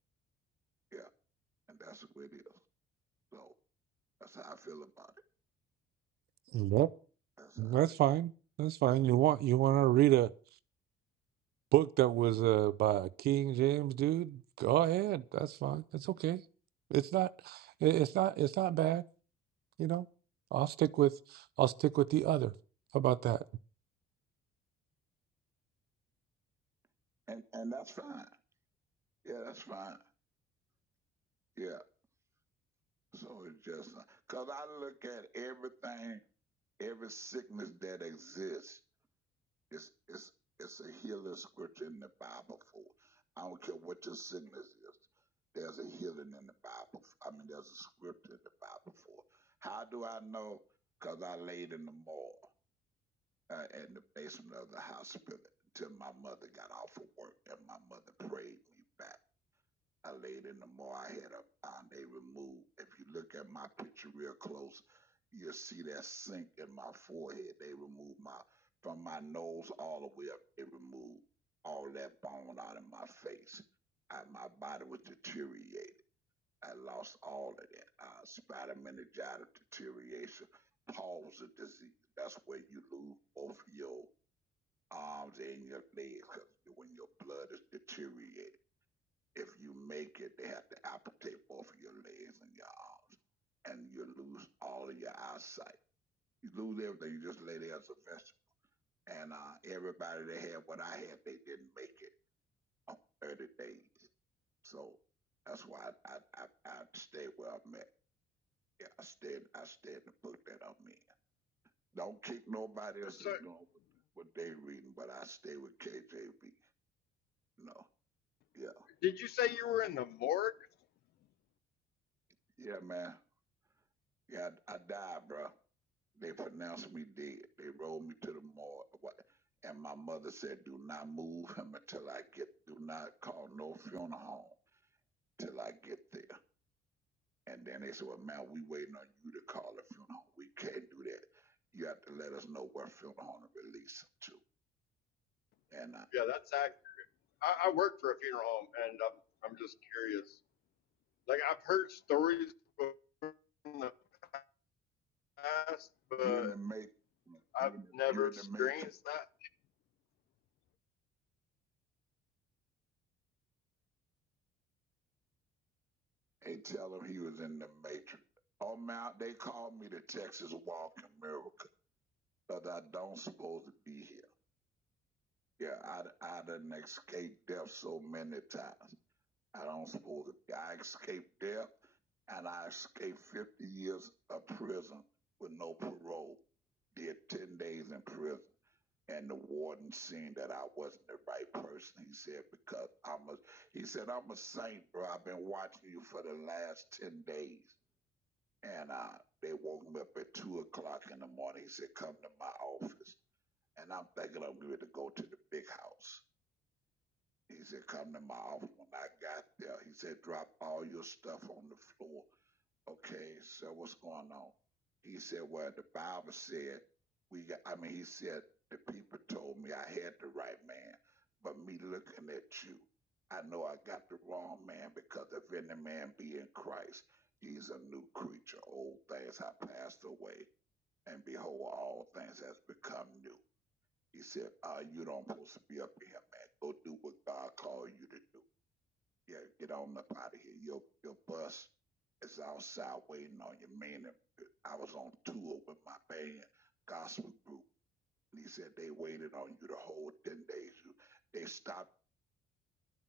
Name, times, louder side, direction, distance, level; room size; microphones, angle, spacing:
voice 1, 1.7-2.6 3.3-3.5 4.2-5.1 7.4-7.8 27.3-28.3 29.2-30.0 31.6-31.9 33.1-36.2 36.8-38.8 39.7-40.3 40.6-45.0 45.5-50.6 51.0-52.5 53.5-55.4 55.7-59.2 60.0-71.2 71.6-73.6 74.1-75.9 76.6-84.1 84.9-87.6 87.9-88.5 89.3-93.0 93.6-95.8 96.4-98.3 99.1-102.1 102.9-104.1 104.6-105.0 105.4-107.8 108.8-111.0 111.9-113.7 114.2-116.5 117.6-117.9 118.5-118.9 122.6-123.2 124.3-125.5 126.2-134.8 135.4-136.4 137.5-144.4 145.7-146.1 156.2-156.9 157.3-158.9 166.4-168.2 168.6-171.7 172.5-174.3 175.6-179.0 179.5-182.0 182.3-185.0 185.4-186.4 187.0-188.4 189.1-197.7 198.6-203.1 203.8-206.2 207.5-212.2 212.9-214.5 215.0-216.8 217.3-218.4 218.9-222.8 223.3-230.5 231.1-233.4 234.1-238.4 239.3-241.7 242.2-244.1 244.4-247.6 248.3-251.9, right 3 dB, 15° right, 1.5 m, -48 dB
voice 2, 6.5-6.9 7.6-8.3 8.6-10.3 11.7-16.4 16.9-19.0 19.8-20.1 20.5-22.5 22.9-23.4, right 14 dB, 70° right, 0.6 m, -29 dB
voice 3, 119.0-120.5 146.1-147.1 147.4-149.1 149.4-150.3 151.3-152.5 152.8-152.9 153.2-153.3 153.6-153.9 154.3-154.4 155.4-156.5 157.5-158.3 158.6-159.2, left 12 dB, 70° left, 0.7 m, -35 dB
12.0 x 7.4 x 7.9 m
cardioid pair, 110°, 17 cm